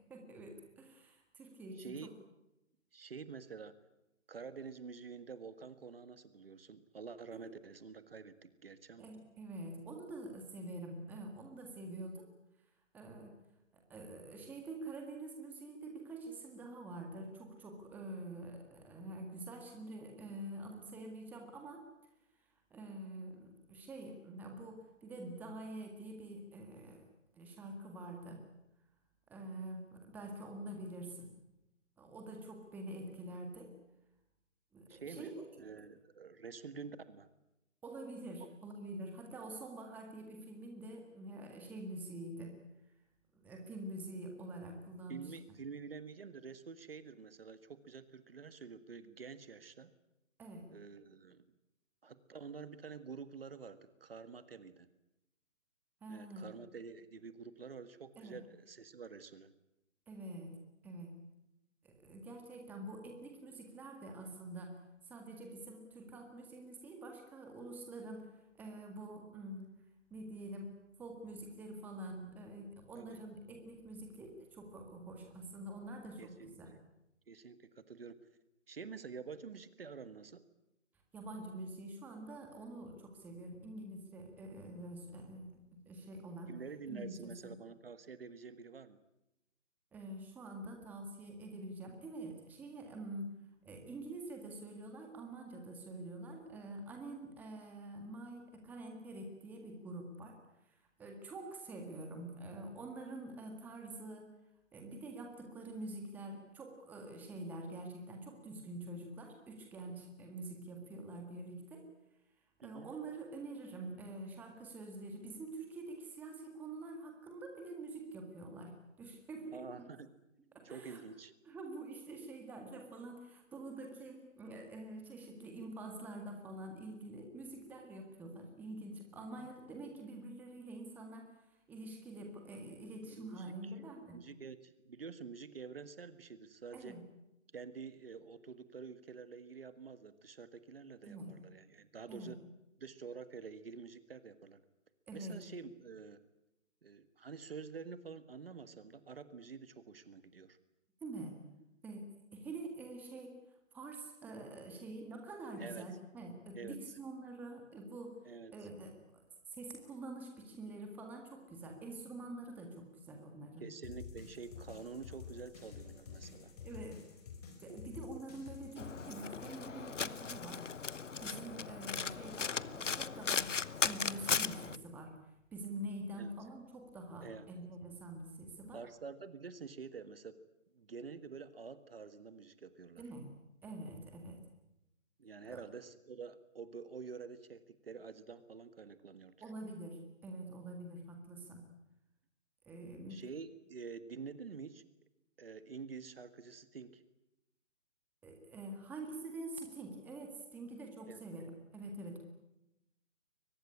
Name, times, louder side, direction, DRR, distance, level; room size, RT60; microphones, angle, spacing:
voice 1, 0.0-2.1 7.3-7.4 9.0-12.3 12.9-13.3 13.7-21.8 22.7-27.1 27.4-28.5 29.3-31.3 32.0-33.7 34.7-35.4 37.8-42.5 43.3-45.3 50.4-50.7 56.0-56.5 58.2-58.4 60.1-60.5 60.8-61.1 61.8-64.8 65.0-68.3 68.6-69.7 70.1-76.7 81.1-86.5 86.9-87.5 89.9-93.3 93.6-100.4 100.7-104.3 104.7-111.9 112.6-119.8 120.5-121.0 121.5-131.3 131.7-134.2 136.7-137.0 141.1-141.3 142.1-142.3 145.1-145.4 151.0-151.3 151.8-152.0 152.3-153.3 153.7-158.1 158.5-158.9 159.5-163.7 166.6-167.0 167.6-170.6 171.2-173.5 173.8-175.2 175.5-178.8 183.0-183.3 183.6-184.4 185.5-185.6 189.4-191.6 192.7-193.2 198.2-202.2, right 2 dB, 5° right, 3 dB, 1.8 m, -46 dB
voice 2, 1.8-2.2 2.9-3.7 4.3-9.1 34.9-35.3 35.6-37.3 38.4-38.5 45.1-49.9 50.7-51.5 52.0-54.9 56.1-59.5 73.0-73.2 76.2-76.8 77.3-78.2 78.7-80.4 86.5-89.0 112.6-112.9 119.5-120.1 120.6-121.3 129.2-129.5 133.1-133.7 134.1-137.0 137.5-142.4 142.8-144.6 145.1-146.2 146.8-150.6 155.6-155.9 156.5-156.8 158.3-158.7 163.6-166.5 167.7-167.8 176.2-176.3 177.2-177.5 178.7-180.3 180.7-183.0 185.2-189.3 193.1-194.8 195.4-197.0 201.1-201.2, right 5 dB, 45° right, 13 dB, 1.7 m, -48 dB
sound 1, 163.8-169.3, left 6 dB, 30° left, 4.6 m, -50 dB
Domestic sounds home sounds, 168.8-174.8, left 6 dB, 70° left, 1.1 m, -37 dB
23.5 x 20.0 x 9.8 m, 0.90 s
figure-of-eight pair, 155°, 39 cm